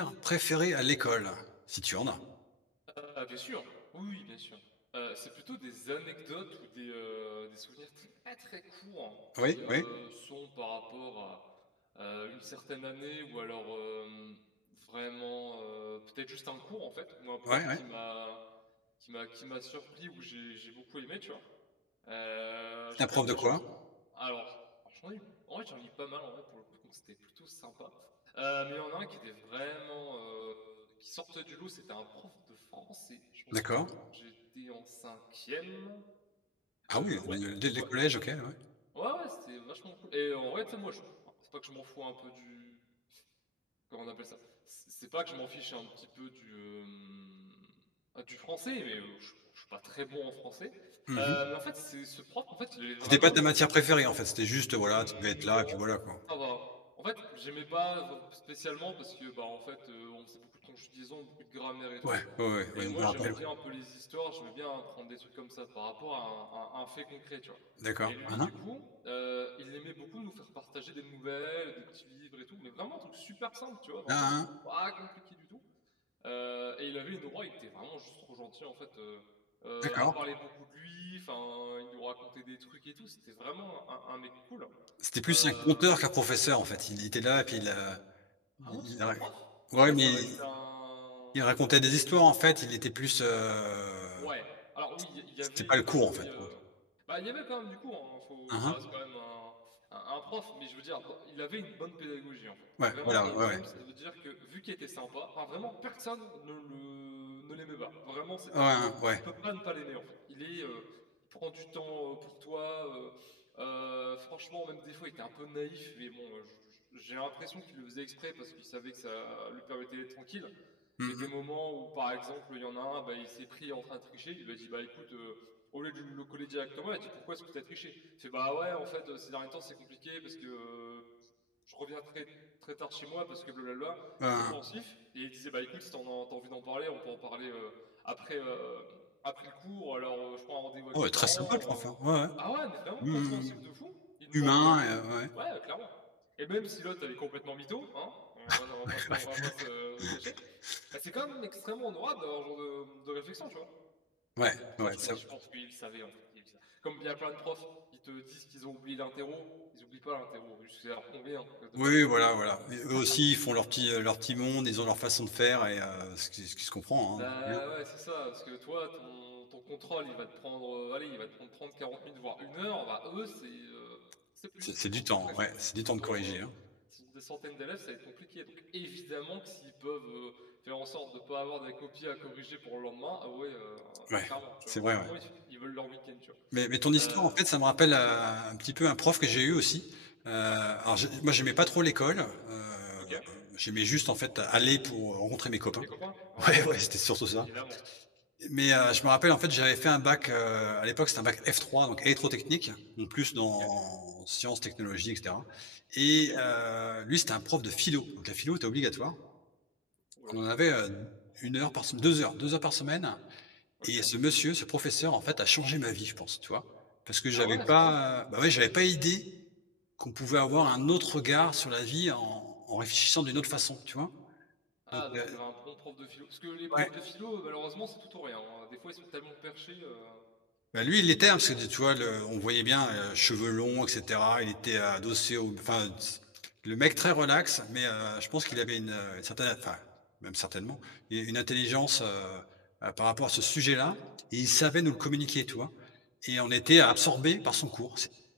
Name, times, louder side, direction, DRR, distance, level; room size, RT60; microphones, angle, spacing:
voice 1, 0.0-1.4 1.7-2.2 9.4-9.8 17.4-17.8 23.0-23.6 33.5-33.9 36.9-38.5 51.1-51.3 53.0-56.0 62.0-63.3 67.8-68.5 74.1-74.5 79.8-80.1 85.1-88.0 88.6-89.2 89.7-90.3 91.3-94.3 95.6-96.5 98.5-98.7 102.8-103.6 108.5-109.2 121.0-121.3 134.2-134.5 140.9-141.6 141.8-142.3 143.0-143.6 144.3-145.3 148.5-149.5 150.0-150.2 150.7-150.8 154.4-155.2 161.7-167.6 174.6-176.5 184.1-184.3 184.7-185.1 186.5-193.2 193.6-195.8 196.4-197.5 198.4-209.2 210.3-211.1 211.4-213.5 213.8-216.6 217.1-219.2 220.0-224.1 224.9-225.3 226.7-226.9 230.7-236.2 236.6-239.8 240.2-242.4 242.8-244.0 244.3-245.7 246.2-248.1, left 4 dB, 80° left, 10 dB, 1.3 m, -29 dB
voice 2, 2.9-3.6 3.9-4.6 4.9-11.4 11.9-14.4 14.7-18.4 19.1-21.4 22.1-23.6 24.1-24.6 24.8-26.6 26.9-27.9 28.3-36.0 36.9-37.4 37.8-37.9 38.9-41.0 41.5-42.8 43.1-43.2 43.9-44.3 44.7-47.5 48.1-53.4 54.9-55.8 56.3-56.6 57.0-62.2 62.7-67.6 68.0-74.3 74.6-75.6 76.2-79.2 79.6-80.3 80.7-84.7 85.3-85.9 87.3-87.4 88.6-89.4 89.7-91.4 94.2-94.5 94.7-96.6 97.1-102.5 102.9-108.7 109.2-111.0 111.3-120.5 121.0-125.3 125.7-127.9 128.2-131.1 131.7-132.2 132.6-137.7 138.0-138.8 139.2-141.9 142.4-143.9 144.2-144.7 145.3-145.9 146.4-150.6 150.9-153.7 154.8-157.6 158.0-159.5 159.7-162.0 167.2-174.0 174.4-175.4 175.8-176.3 176.9-178.4 178.7-186.2 186.5-186.6 187.0-187.3 190.5-190.6 193.0-193.2 196.0-196.6 197.4-197.8 203.6-203.7 206.3-206.4 210.2-210.5 213.8-214.1 217.3-217.9 224.9-230.2 238.5-238.6 246.8-246.9, left 1 dB, 30° left, 1 dB, 2.8 m, -43 dB
26.5 x 23.5 x 6.3 m, 1.0 s
head